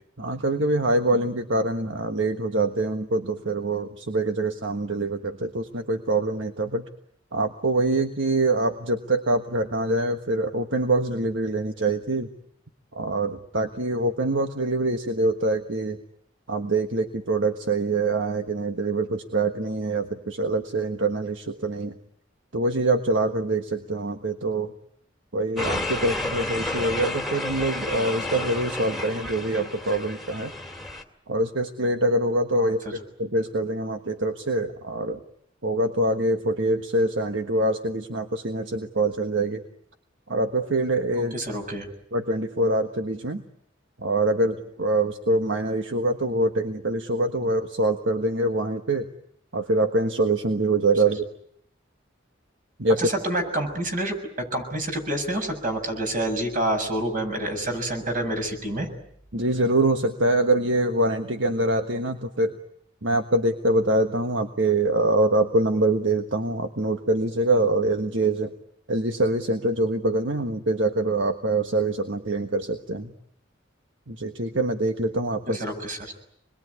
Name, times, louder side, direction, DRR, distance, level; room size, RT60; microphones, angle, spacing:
voice 1, 0.2-6.8 7.3-12.3 12.9-16.0 16.5-21.9 22.5-24.7 25.3-30.5 31.3-35.2 35.6-39.6 40.3-41.3 42.1-43.4 44.0-49.1 49.5-51.3 52.8-53.1 59.3-62.6 63.0-68.5 68.9-73.1 74.1-75.6, right 2 dB, 70° right, 6 dB, 1.5 m, -24 dB
sound 1, 25.6-31.0, left 2 dB, ahead, 2.5 m, -31 dB
voice 2, 41.3-41.9 53.0-58.9 75.5-76.1, right 1 dB, 45° right, 4 dB, 6.8 m, -28 dB
27.0 x 22.0 x 9.6 m, 0.70 s
head